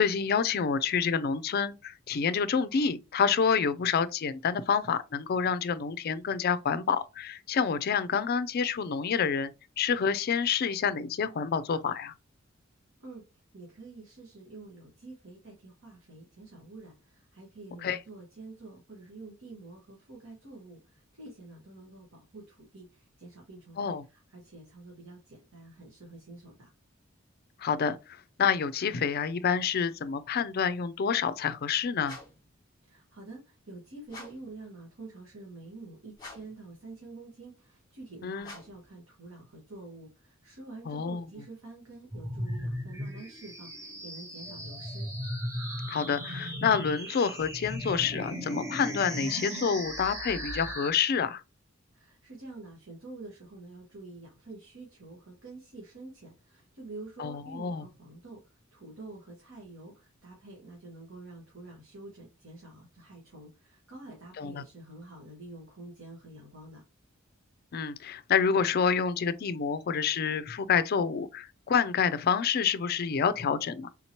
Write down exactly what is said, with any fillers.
最近邀请我去这个农村体验这个种地，他说有不少简单的方法能够让这个农田更加环保。像我这样刚刚接触农业的人，适合先试一下哪些环保做法呀？嗯，你可以试试用有机肥代替化肥，减少污染，还可以轮？OK，作、间作，或者是用地膜和覆盖作物，这些呢都能够保护土地，减少病虫害，哦，而且操作比较简单，很适合新手的。好的。那有机肥啊，一般是怎么判断用多少才合适呢？好的，有机肥的用量呢，通常是每亩一千到三千公斤，具体的话嗯，还是要看土壤和作物。施完之后及哦，时翻耕，有助于养分慢慢释放，也能减少流失。好的。那轮作和间作时啊，怎么判断哪些作物搭配比较合适啊？是这样的，选作物的时候呢，要注意养分需求和根系深浅。就比如说玉米和哦，黄豆、土豆和菜油搭配，那就能够让土壤休整，减少害虫。高矮搭配懂了。也是很好的利用空间和阳光的。嗯，那如果说用这个地膜或者是覆盖作物灌溉的方式，是不是也要调整呢？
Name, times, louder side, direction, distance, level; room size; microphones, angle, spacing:
voice 1, 0.0-12.1 17.8-18.0 23.8-24.0 27.6-32.2 38.2-38.5 40.9-41.3 45.9-51.4 57.2-57.8 64.4-64.6 67.7-73.9, left 6 dB, 50° left, 0.4 m, -28 dB
voice 2, 13.5-26.7 32.8-45.1 51.9-58.4 58.7-66.8, right 2 dB, 70° right, 1.3 m, -48 dB
sound 1, 32.0-32.5 34.1-34.5 36.1-36.6 38.4-38.9, left 2 dB, 20° left, 1.3 m, -47 dB
sound 2, 42.1-50.9, equal, 15° right, 0.7 m, -37 dB
3.7 x 2.9 x 2.9 m
head